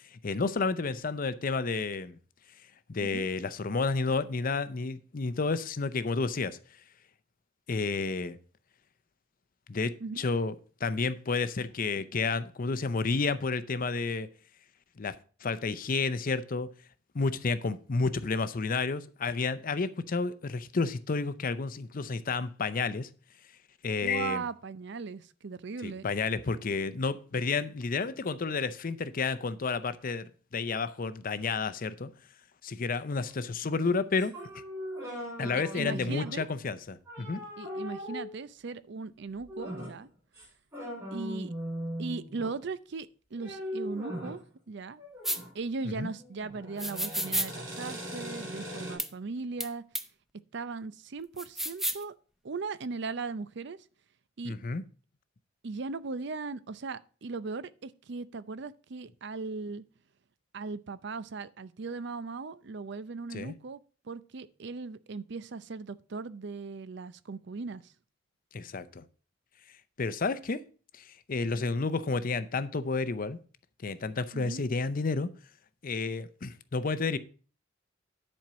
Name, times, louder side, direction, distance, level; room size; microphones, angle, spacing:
voice 1, 0.1-2.2 2.9-6.6 7.7-8.4 9.7-10.5 10.8-14.3 15.0-15.1 15.4-16.7 17.1-23.1 23.8-24.4 25.8-32.1 32.6-34.6 35.4-37.4 45.8-46.1 54.4-54.8 63.3-63.5 68.5-69.0 70.0-70.6 70.9-73.4 73.8-75.3 75.8-77.2, left 4 dB, 50° left, 0.6 m, -31 dB
voice 2, 24.0-26.1 35.5-36.5 37.6-40.1 41.1-41.5 42.0-45.0 45.5-49.8 50.5-52.1 52.4-53.8 54.4-54.6 55.6-59.8 60.5-67.9 74.3-74.7, right 4 dB, 65° right, 0.5 m, -38 dB
sound 1, 33.1-33.3 34.2-36.4 37.1-38.4 39.4-40.0 40.3-40.5 40.7-42.6 43.4-44.5 45.0-45.5 45.8-49.0, equal, 20° right, 4.6 m, -40 dB
Afuche-Cabasa, 45.2-45.4 46.8-47.5 49.0-49.1 49.6-49.7 49.9-50.0 51.4-52.0, equal, ahead, 0.6 m, -31 dB
10.5 x 4.4 x 6.1 m
head